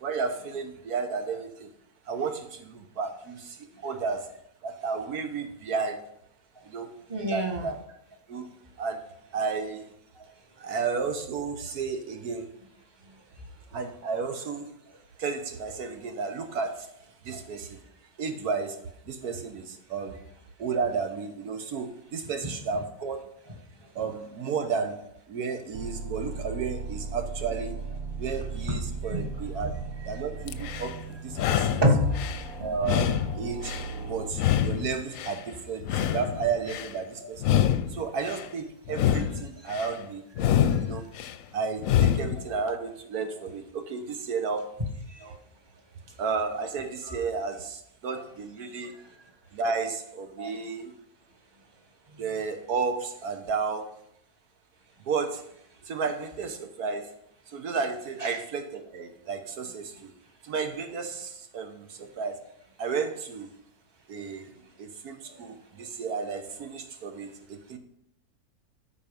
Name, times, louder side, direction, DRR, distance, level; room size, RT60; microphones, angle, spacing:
voice 1, 0.0-1.7 2.1-4.3 4.6-6.0 6.7-6.9 7.3-7.8 8.3-8.4 8.8-9.0 9.3-9.8 10.6-12.5 13.7-14.7 15.2-16.9 17.2-17.8 18.2-20.1 20.6-23.2 23.9-27.8 28.2-29.7 30.0-31.8 32.6-33.7 34.1-37.5 37.9-40.2 40.8-41.0 41.5-44.8 46.2-48.9 49.5-50.9 52.2-53.9 55.1-55.5 55.9-57.1 57.5-60.1 60.4-62.4 62.8-63.5 64.1-64.4 64.8-67.8, right 5 dB, 85° right, 7 dB, 1.5 m, -32 dB
voice 2, 7.1-7.7 10.2-10.3 17.3-17.4 19.2-19.3 21.7-21.8 22.4-22.5 29.1-29.3 30.0-30.2 31.8-32.3 32.6-32.7 37.2-37.3 40.5-40.7 45.1-45.3 47.0-47.2 48.7-48.9 50.4-50.6 58.2-58.4, left 1 dB, 15° right, 1 dB, 1.5 m, -28 dB
sound 1, 25.7-34.3, right 4 dB, 70° right, 1.3 m, -37 dB
sound 2, 30.5-30.9 31.3-32.4 32.8-33.9 34.3-35.4 35.8-36.9 37.4-38.5 38.9-39.9 40.3-41.4 41.8-42.4, left 10 dB, 70° left, 0.9 m, -26 dB
13.5 x 4.7 x 5.2 m, 0.71 s
omnidirectional pair, 1.6 m